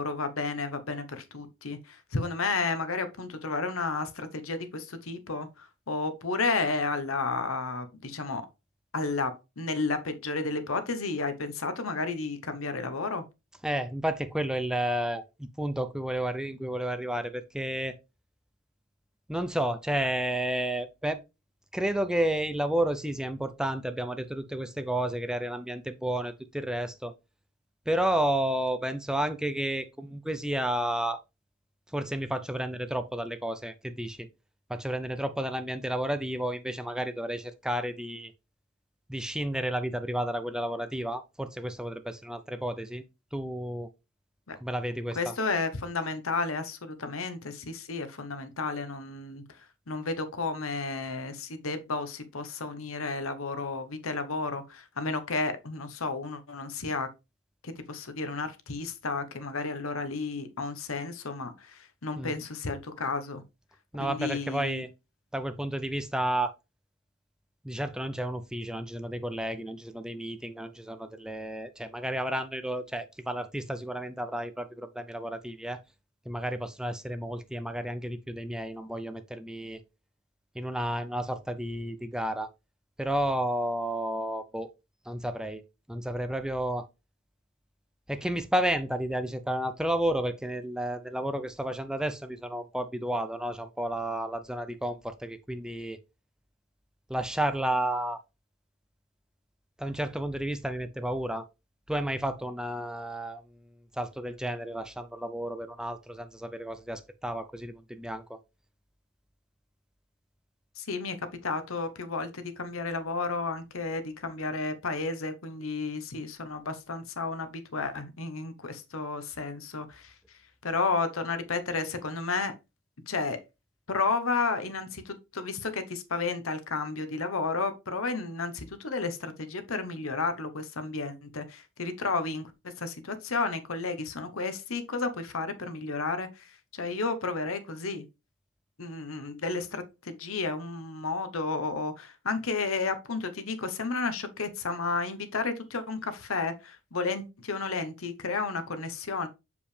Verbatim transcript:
va bene, va bene per tutti. Secondo me, magari appunto trovare una strategia di questo tipo, oppure alla, diciamo, alla, nella peggiore delle ipotesi, hai pensato magari di cambiare lavoro? Eh, infatti è quello il, il punto a cui volevo arri- in cui volevo arrivare, perché non so, cioè, beh, credo che il lavoro sì sia importante, abbiamo detto tutte queste cose, creare l'ambiente buono e tutto il resto, però penso anche che comunque sia, forse mi faccio prendere troppo dalle cose, che dici? Faccio prendere troppo dall'ambiente lavorativo, invece magari dovrei cercare di, di scindere la vita privata da quella lavorativa. Forse questa potrebbe essere un'altra ipotesi. Tu Beh, come la vedi questa? questo è fondamentale, assolutamente, sì, sì, è fondamentale. Non, non vedo come si debba o si possa unire lavoro, vita e lavoro, a meno che, non so, uno non sia, che ti posso dire, un artista, che magari allora lì ha un senso, ma non Mm. penso sia il tuo caso. No, vabbè, perché Quindi, poi da quel punto di vista di certo non c'è un ufficio, non ci sono dei colleghi, non ci sono dei meeting, non ci sono delle... cioè magari avranno i loro... cioè chi fa l'artista sicuramente avrà i propri problemi lavorativi, eh, che magari possono essere molti e magari anche di più dei miei, non voglio mettermi in una, in una sorta di, di gara, però boh, non saprei, non saprei proprio... È che mi spaventa l'idea di cercare un altro lavoro perché nel, nel lavoro che sto facendo adesso mi sono un po' abituato, no? C'è un po' la, la zona di comfort che quindi lasciarla da un certo punto di vista mi mette paura. Tu hai mai fatto un, eh, un salto del genere lasciando il lavoro per un altro senza sapere cosa ti aspettava, così di punto in bianco? sì, mi è capitato più volte di cambiare lavoro, anche di cambiare paese, quindi sì, sono abbastanza un habitué in, in questo senso. Però, torno a ripetere, secondo me, cioè, prova innanzitutto, visto che ti spaventa il cambio di lavoro, prova innanzitutto delle strategie per migliorarlo questo ambiente. Ti ritrovi in questa situazione, i colleghi sono questi, cosa puoi fare per migliorare? Cioè, io proverei così mm, delle strategie, un modo, anche appunto ti dico, sembra una sciocchezza, ma invitare tutti a un caffè, volenti o nolenti, crea una connessione.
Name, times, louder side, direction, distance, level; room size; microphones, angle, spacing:
voice 1, 0.0-8.4 8.9-13.2 44.5-44.6 45.1-49.4 49.9-57.1 57.6-63.4 64.0-64.8 110.8-111.2 111.4-120.1 120.6-122.5 123.1-123.4 123.9-138.0 138.8-149.3, left 3 dB, 90° left, 1.0 m, -32 dB
voice 2, 13.6-17.9 19.3-21.2 21.7-27.1 27.9-31.2 31.9-34.3 34.7-38.3 39.1-43.0 43.3-43.9 44.6-45.3 62.2-62.3 63.9-64.9 65.3-66.5 67.6-75.8 76.3-79.8 80.5-82.5 83.0-84.7 85.1-85.6 85.9-86.9 88.1-96.0 97.1-98.2 99.8-101.5 101.9-103.6 103.9-108.4, right 1 dB, 5° right, 0.5 m, -31 dB
6.9 x 5.0 x 3.3 m
head